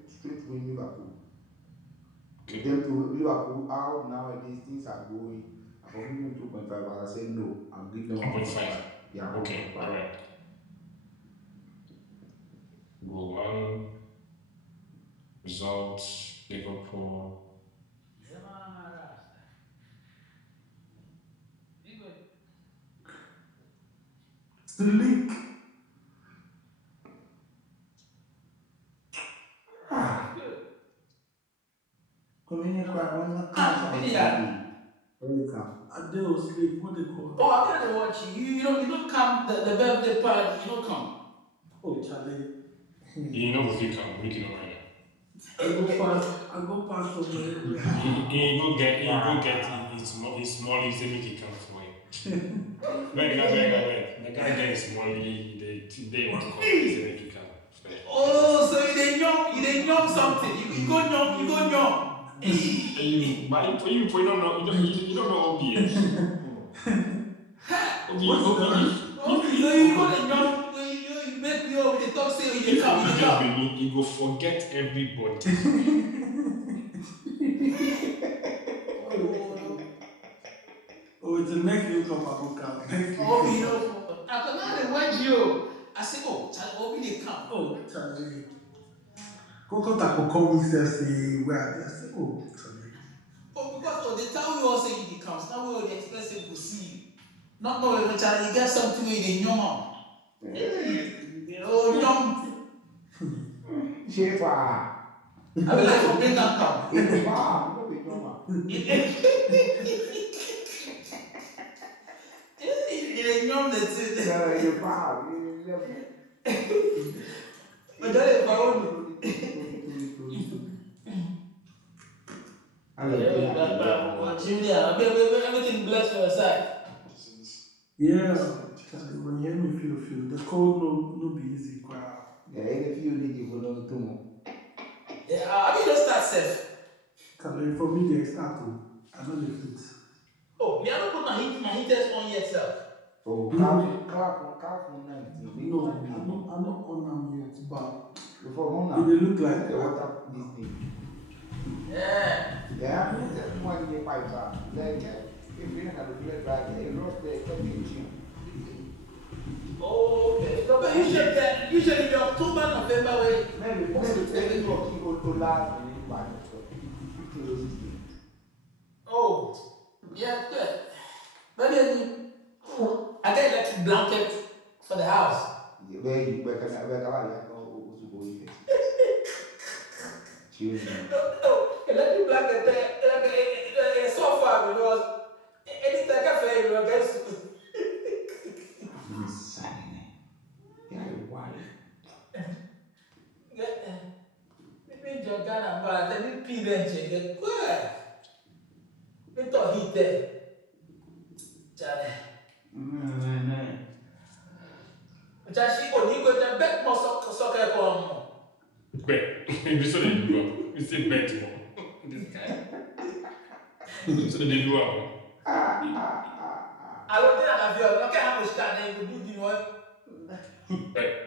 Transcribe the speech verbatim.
straight win Liverpool. For them to Liverpool, how nowadays things are going, I'm giving them two point five, and I said no, I'm giving them one point five. Yeah, okay, alright. Goal one, results, Liverpool. The leak. Ah. Come in here, one more class. I do sleep. What they call? Oh, I didn't watch you. You don't. You don't come the, the birthday party. You don't come. Oh, Charlie. You know if you come, we can already. I go past. I go past over there. You go get. You go get. It's small. It's small. It's a Mickey come for you. Wait, wait, wait, wait. The guy there is Molly, they, they want to call it oh, so you didn't know, you didn't know something. You, you go know, you go know. Hey. But for you, for you don't know, you don't, you, you don't know O B S. O B S, O B S. So you go to know, you make me over the top say you didn't come, you come. You go forget everybody. Oh, it's a next you come up with come. Oh, you know, after that they went you. I said, oh, Charlie, oh, we didn't come. Oh, Charlie. Coco Taco call me say where I said, oh, Charlie. Oh, because oh, the time we all say he comes, now we all the expensive to see you. Not knowing Charlie, you get something with the young. Oh, young. Shefa. I will like to bring that come. It's far. Il est non de suite. Il parle, il est mais dans les paroles. Alors, Julia, everything blessed for your side. Yeah, when you hear me feel feel the cold no no be easy crowd. Yeah, if you need you go too much. Yeah, I mean just start safe. Can for me they start to I know the fit. Oh, me I don't put my heat my heaters on yourself. Oh, clap, clap, clap on nineteen. No, I'm not, I'm not on them yet, but before one, they look like the water this thing. Yeah. Yeah, that's one year pipes are. Like, if we have a good drive, they rock the kitchen. Oh, okay. So, but usually, that, usually in October, November, way. Maybe, maybe, maybe you to last in the market. Oh, yeah, good. But then, I get electric blanket for the house. Where you where can I where can I go to go eat it? Choose me. No, no, electric blanket there, it's so far because anything I can say, you know, guys. Insane. Yeah, why? Get me your gun and ball, then you pee bench again. Where? We thought he there. Charlie. Mm-hmm. Just on you go to bet more soccer for bet. You saw the do. You say bet more. This guy. You saw the do. I don't think I have you. Okay, how much time you do? You know. Bet.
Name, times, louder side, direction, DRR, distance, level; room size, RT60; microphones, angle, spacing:
voice 1, 0.2-1.1 2.5-5.4 5.9-8.4 8.7-8.8 9.1-9.9 29.1-29.2 29.7-30.3 32.5-34.5 35.2-35.7 47.2-47.5 47.8-50.2 52.8-53.7 59.5-59.7 60.1-61.8 62.4-62.5 77.0-79.4 79.8-79.9 82.6-82.7 100.4-101.1 103.6-104.8 106.9-108.4 110.3-110.4 114.2-116.0 118.0-120.8 123.0-124.6 132.5-134.1 134.4-134.5 135.0-135.1 143.3-146.4 148.4-149.0 149.5-150.8 152.8-155.2 155.6-158.1 160.8-161.3 163.5-166.8 167.2-167.9 172.7-172.8 175.8-178.5 180.5-181.1 188.8-190.0 190.9-191.6 192.0-192.2 202.7-203.8 204.5-204.9 210.0-210.4 211.0-211.4 212.4-212.6 213.0-213.3 215.4-217.0 220.1-220.8, equal, 20° right, -5 dB, 0.7 m, -32 dB
voice 2, 1.6-2.0 2.3-2.4 5.9-6.0 10.7-12.5 26.2-26.4 47.7-48.2 57.9-58.0 84.6-85.4 93.0-93.6 101.4-101.6 122.0-122.4 123.0-123.5 130.4-130.5 137.7-137.8 145.3-145.7 146.3-146.4 170.0-170.2 195.1-195.2 201.0-201.1 201.6-201.8 204.2-205.1, right 2 dB, 75° right, -1 dB, 0.8 m, -41 dB
voice 3, 8.2-8.8 9.3-10.1 13.0-13.8 15.4-17.3 43.3-44.8 47.3-52.2 53.1-57.5 57.8-58.0 58.3-58.5 63.0-65.9 66.4-66.7 68.1-68.9 69.2-70.5 72.7-75.4 88.5-88.6 209.1-210.4 210.7-211.5 211.8-212.5 214.1-215.1 220.9-221.1, left 1 dB, 65° left, 1 dB, 0.7 m, -28 dB
voice 4, 18.3-19.1 21.9-22.1 30.4-30.5 33.6-34.3 37.4-41.0 45.6-45.9 52.8-53.9 56.6-56.9 58.0-62.0 62.4-63.3 67.6-68.0 69.2-73.4 77.7-78.0 79.0-79.7 83.2-85.5 85.9-87.4 89.1-89.3 93.5-96.9 97.6-99.8 100.5-102.5 105.7-106.8 108.7-111.1 112.6-114.3 115.8-116.0 116.4-117.5 118.0-118.9 119.2-119.4 120.3-120.6 121.1-121.3 123.0-126.6 127.2-127.6 129.8-130.2 135.3-136.6 140.6-142.7 151.9-152.5 159.8-163.4 164.3-164.8 169.1-169.4 170.1-171.2 171.6-172.0 172.6-172.9 173.2-174.2 174.9-175.4 178.7-180.1 180.7-181.6 181.9-185.0 185.7-187.3 187.7-188.5 188.8-189.2 190.7-191.0 192.3-192.6 193.5-194.0 195.0-197.9 199.4-200.2 201.8-202.2 205.5-208.2 212.1-212.5 213.0-213.1 213.9-214.1 217.1-219.6, right 2 dB, 55° right, -6 dB, 1.4 m, -25 dB
voice 5, 24.8-25.4 32.8-32.9 35.9-37.4 41.8-42.4 43.0-43.4 45.6-46.2 46.5-47.9 52.2-52.6 54.4-54.5 56.3-56.4 62.4-62.9 64.7-64.8 65.2-65.3 65.7-66.2 66.7-67.2 67.6-67.7 68.2-68.9 69.4-69.5 75.4-76.7 79.0-79.3 79.6-79.8 81.2-83.8 87.5-88.4 89.2-89.3 89.7-92.8 101.9-102.0 103.2-103.5 105.5-106.5 106.9-107.3 108.1-108.2 108.5-109.0 128.0-128.6 128.9-132.2 137.4-138.7 139.1-139.9 143.5-143.8 145.6-147.9 148.1-148.2 148.9-149.9 150.3-150.5 152.9-153.5 214.1-214.4 215.8-215.9, equal, 5° right, -8 dB, 1.1 m, -28 dB
sound 1, 150.6-168.1, left 2 dB, 30° left, 0.5 m, -39 dB
4.9 x 2.8 x 3.1 m, 0.96 s
head